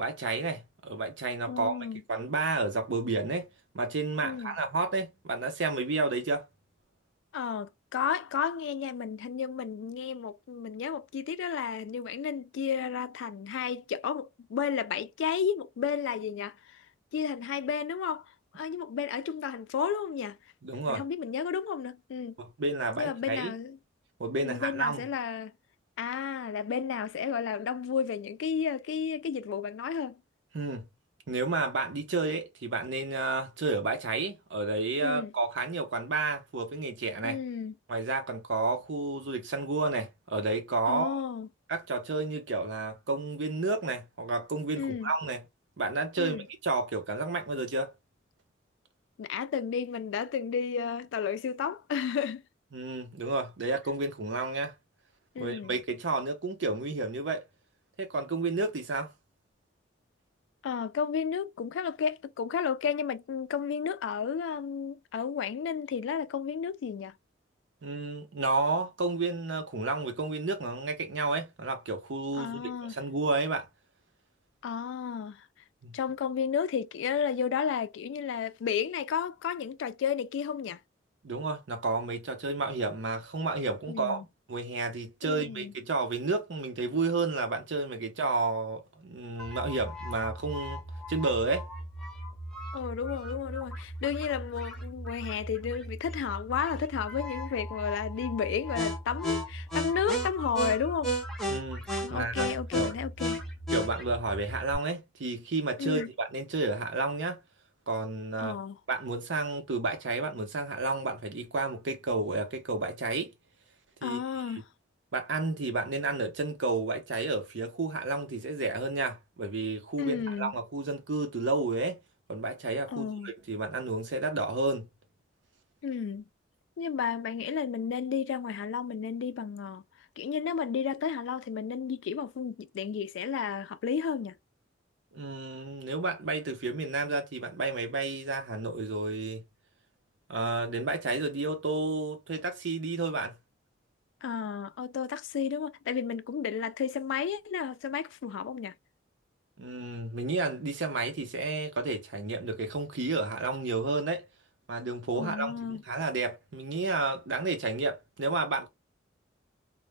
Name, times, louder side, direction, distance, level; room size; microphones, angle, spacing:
voice 1, 0.0-1.8 2.1-3.5 3.7-6.5 20.6-21.0 22.4-23.5 24.2-25.0 30.5-30.9 31.3-37.4 37.9-41.2 41.7-45.4 45.8-47.9 52.7-54.7 55.4-57.4 58.0-59.1 67.8-73.7 75.8-76.0 81.2-84.2 84.5-90.8 91.1-91.7 101.5-102.5 102.7-102.9 103.7-107.4 107.9-108.6 108.9-113.3 114.0-114.2 115.1-122.0 122.3-124.9 135.1-139.4 140.3-143.3 149.6-154.2 154.7-158.7, right 3 dB, 80° right, 0.7 m, -31 dB
voice 2, 1.5-2.0 4.2-4.5 7.3-16.8 17.1-18.3 18.5-20.4 20.9-22.4 23.0-23.8 24.4-25.5 26.0-30.2 35.0-35.3 37.2-37.7 40.9-41.5 44.8-45.1 46.2-46.5 49.2-52.4 55.4-55.8 60.6-67.1 72.4-73.0 74.6-75.5 75.9-80.8 83.9-84.2 85.2-85.7 92.7-101.1 102.0-103.4 105.8-106.1 108.4-108.8 114.0-114.6 120.0-120.5 122.9-123.3 125.8-126.2 126.8-129.8 130.2-134.3 144.2-148.7 155.2-155.8, left 7 dB, 80° left, 0.3 m, -32 dB
sound 1, 89.4-104.7, equal, ahead, 0.5 m, -36 dB
2.0 x 2.0 x 3.2 m
head